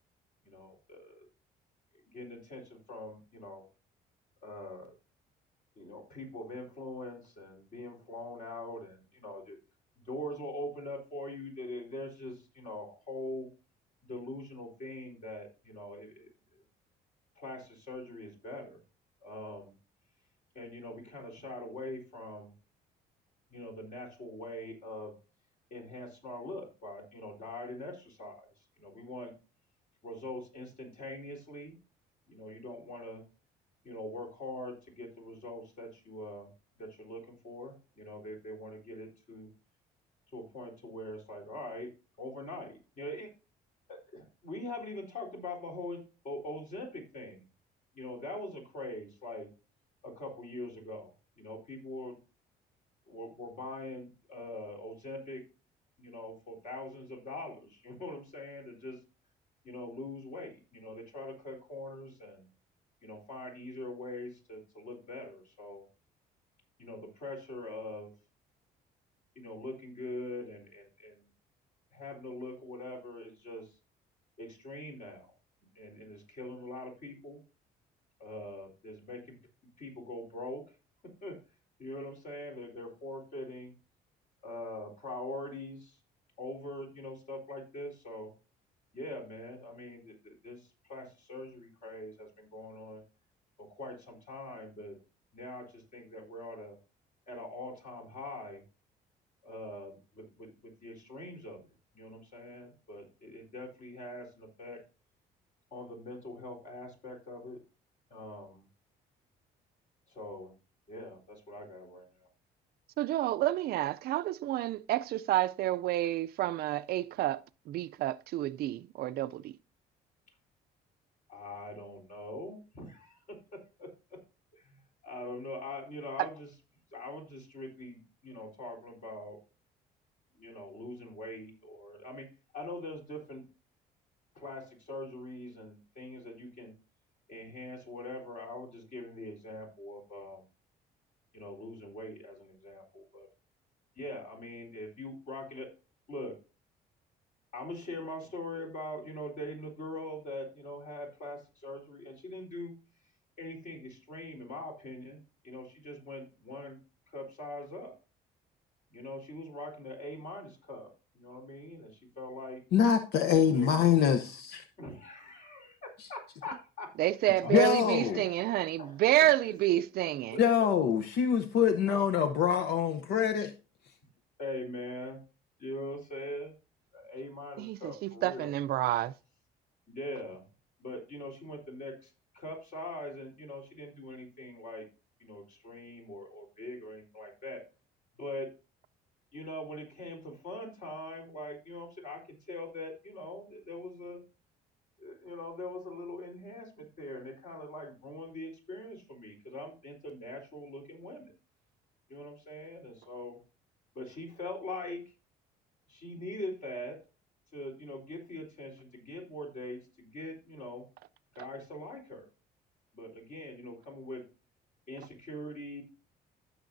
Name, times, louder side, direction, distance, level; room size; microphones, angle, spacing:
voice 1, 0.4-1.3 2.1-3.7 4.4-4.9 5.8-9.6 10.0-13.5 14.0-16.6 17.4-18.8 19.2-19.7 20.5-22.5 23.5-25.1 25.7-28.5 28.8-29.4 30.0-31.8 32.3-33.2 33.8-36.5 36.8-39.5 40.3-41.9 42.2-43.3 43.9-47.4 47.9-49.5 50.0-52.2 53.1-55.4 56.0-59.0 59.6-62.5 63.0-65.9 66.8-68.1 69.4-71.3 71.9-73.8 74.4-75.3 75.8-77.4 78.2-79.4 79.8-80.7 81.2-81.4 81.8-83.7 84.4-86.0 86.4-88.3 88.9-93.0 93.6-95.0 95.3-96.8 97.3-98.6 99.4-101.6 101.9-104.8 105.7-107.6 108.1-108.7 110.1-110.5 110.9-112.3 121.3-124.2 124.5-126.5 126.9-129.4 130.4-132.3 132.5-133.4 134.3-136.7 137.3-140.4 141.3-143.3 144.0-145.7 146.1-146.4 147.5-152.7 153.4-156.8 157.1-157.9 158.9-162.6 163.3-164.1 164.8-166.9 167.4-167.6 168.8-169.0 170.3-170.4 171.9-172.0 174.4-175.2 175.6-176.5 176.9-178.5 179.9-180.4 180.8-184.9 185.2-187.6 188.2-188.5 189.3-194.2 195.0-201.3 202.1-203.4 203.9-205.0 205.9-207.0 207.5-210.8 211.4-212.3 212.9-214.2 214.9-215.8, left 1 dB, 50° left, 3.8 m, -43 dB
voice 2, 113.0-119.6 167.0-170.4 177.6-179.1, right 15 dB, 65° right, 0.4 m, -29 dB
voice 3, 162.7-164.6 167.5-168.2 170.4-173.5, left 8 dB, 75° left, 0.8 m, -25 dB
15.0 x 6.4 x 2.6 m
cardioid pair, 110°, 17 cm